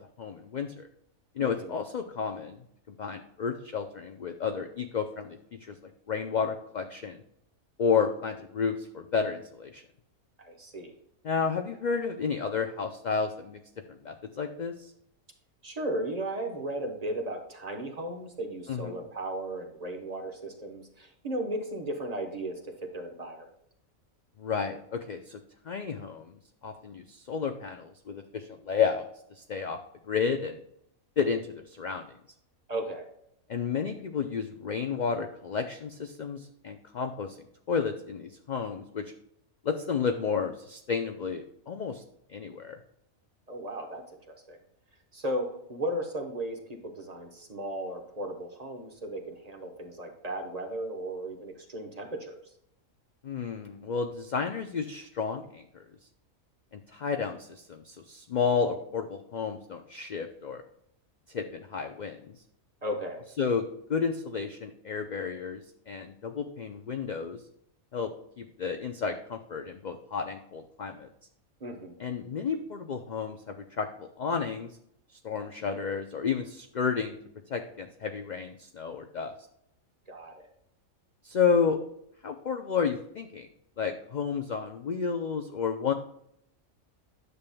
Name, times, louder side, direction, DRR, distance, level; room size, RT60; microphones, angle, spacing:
voice 1, 0.2-0.9 1.4-2.6 2.9-5.8 6.1-7.2 7.8-9.8 11.2-13.6 13.9-14.9 18.7-19.0 24.4-25.4 25.6-29.8 30.1-30.6 31.2-32.1 33.5-39.0 39.6-42.0 42.3-42.8 53.2-55.8 56.7-60.6 61.3-62.4 63.4-67.4 67.9-68.1 68.4-71.1 72.0-74.7 75.2-77.2 77.5-79.3 81.2-81.8 82.2-83.5 83.8-85.9, left 6 dB, 65° left, 6 dB, 0.4 m, -31 dB
voice 2, 1.4-1.7 10.4-10.9 15.6-23.5 32.7-33.1 43.5-44.6 45.1-52.5 62.8-63.2 71.6-72.0 80.1-80.5, right 1 dB, 30° right, 3 dB, 1.0 m, -36 dB
10.0 x 6.9 x 2.2 m, 0.72 s
omnidirectional pair, 1.4 m